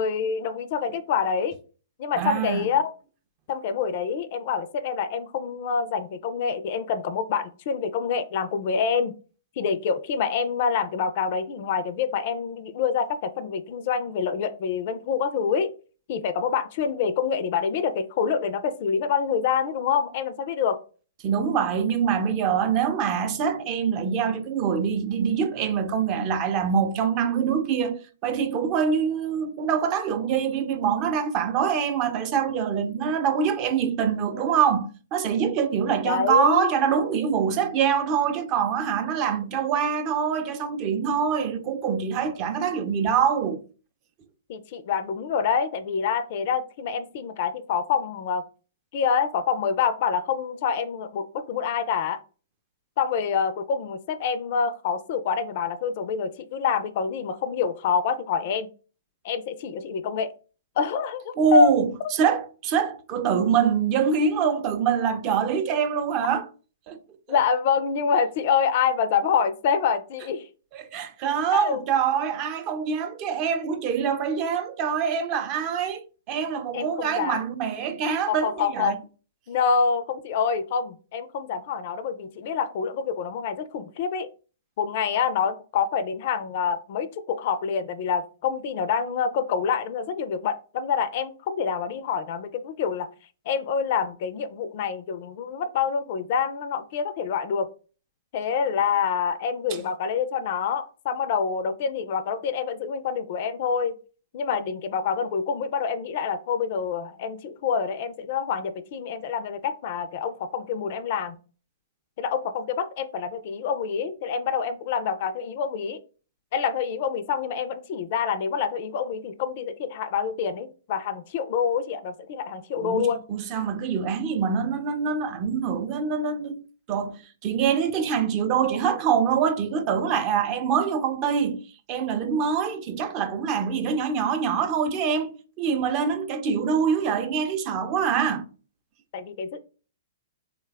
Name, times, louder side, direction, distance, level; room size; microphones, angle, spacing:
voice 1, 0.0-1.5 2.0-2.9 3.5-9.1 9.6-15.7 16.1-20.8 36.1-36.7 44.5-48.4 48.9-52.2 53.0-58.7 59.2-60.3 60.8-61.7 67.3-70.5 71.5-71.8 76.7-77.5 78.3-79.0 79.5-84.3 84.8-93.1 93.5-97.7 98.3-103.9 104.3-111.4 112.2-116.0 116.5-123.2 139.1-139.6, left 6 dB, 50° left, 0.4 m, -26 dB
voice 2, 2.2-2.7 21.2-43.6 61.4-66.5 66.9-67.0 70.7-78.9 99.7-99.8 122.8-126.6 126.9-131.6 131.9-138.4, right 7 dB, 35° right, 0.5 m, -25 dB
3.3 x 2.2 x 3.3 m
hypercardioid pair, 125°, 0 cm